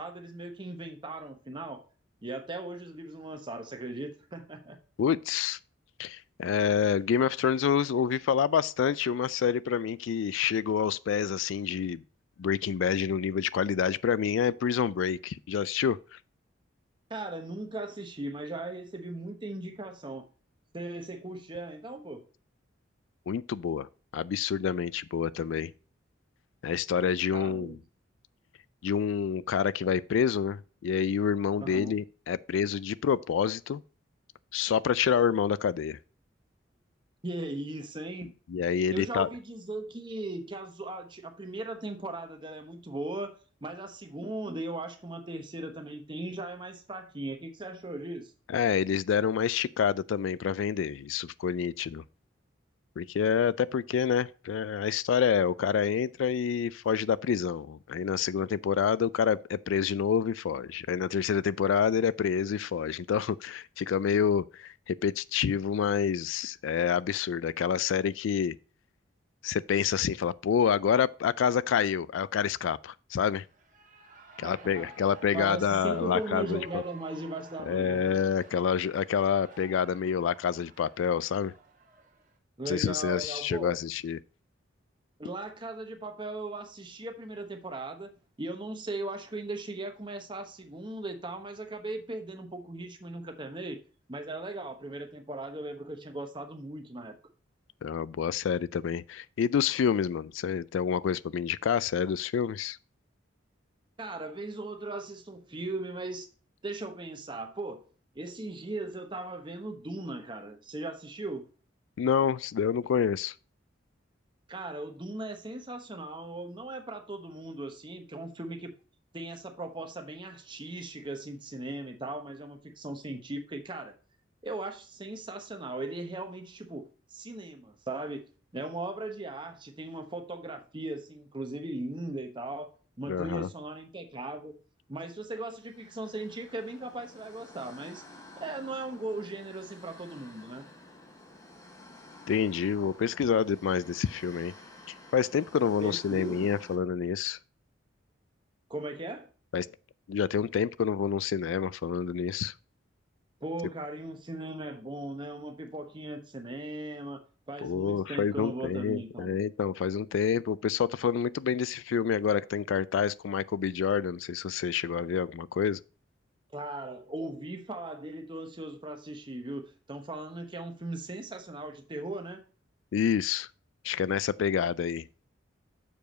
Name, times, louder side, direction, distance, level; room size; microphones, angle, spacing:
voice 1, 0.0-1.8 2.2-4.8 17.1-20.3 20.7-22.2 27.3-27.8 31.6-31.9 37.2-38.3 38.9-43.3 43.6-48.3 74.4-74.9 75.3-78.1 82.6-83.8 85.2-93.8 94.1-97.2 104.0-106.3 106.6-107.9 108.1-111.5 114.5-118.7 119.1-123.9 124.4-128.3 128.5-132.7 133.0-134.5 134.9-138.0 138.4-140.6 145.8-146.5 148.7-149.3 153.4-159.4 166.5-172.4, right 2 dB, 25° right, 1.0 m, -38 dB
voice 2, 5.0-5.6 6.0-12.0 12.4-16.0 23.3-23.9 24.1-25.7 26.6-27.8 28.8-33.8 34.5-36.0 38.5-39.3 48.5-52.0 53.0-68.6 69.4-73.4 74.4-76.8 77.7-81.5 82.7-84.2 97.8-102.8 112.0-113.3 133.1-133.5 142.3-144.5 144.9-147.4 149.5-149.7 150.1-152.5 157.6-165.8 172.9-173.5 173.8-175.1, left 7 dB, 80° left, 0.3 m, -28 dB
Shout / Cheering, 73.4-82.4, right 3 dB, 40° right, 1.4 m, -51 dB
sound 1, 135.5-146.8, left 2 dB, 20° left, 1.1 m, -52 dB
7.0 x 4.9 x 5.1 m
head